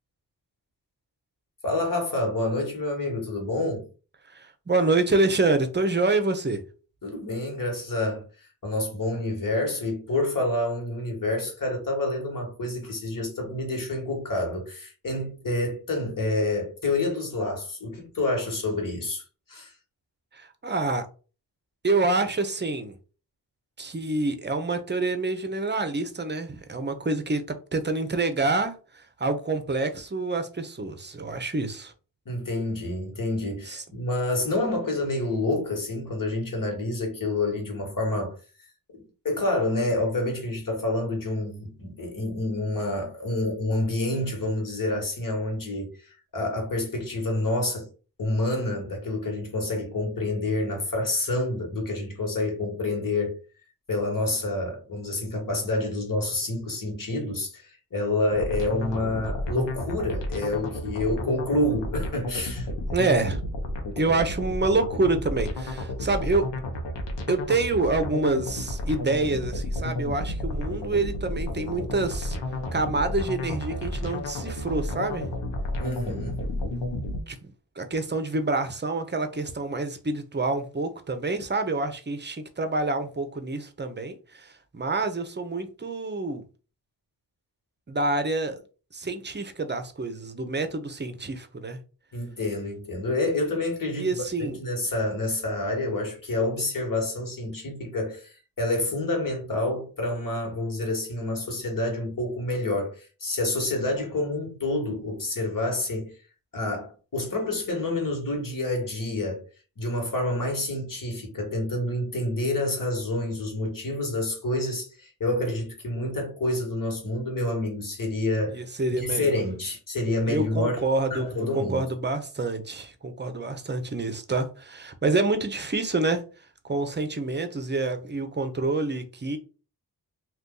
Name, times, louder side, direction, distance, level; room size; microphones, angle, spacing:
voice 1, 1.6-3.9 7.0-8.3 8.6-19.2 19.5-19.7 32.2-38.3 38.9-47.9 48.2-53.3 53.9-62.7 75.8-76.4 92.1-106.1 106.5-109.4 109.8-118.6 119.0-120.8 121.1-121.9, left 2 dB, 50° left, 1.5 m, -28 dB
voice 2, 4.3-6.6 20.3-21.1 21.8-23.0 23.8-31.9 33.7-33.8 62.9-63.4 64.0-66.5 67.3-72.4 72.7-75.3 77.3-86.4 87.9-88.6 88.9-91.8 94.0-94.6 118.5-119.4 120.3-126.2 126.6-129.4, right 3 dB, 25° right, 0.7 m, -27 dB
sound 1, 58.3-77.2, left 1 dB, 85° left, 0.8 m, -32 dB
2.5 x 2.4 x 3.8 m
cardioid pair, 50°, 42 cm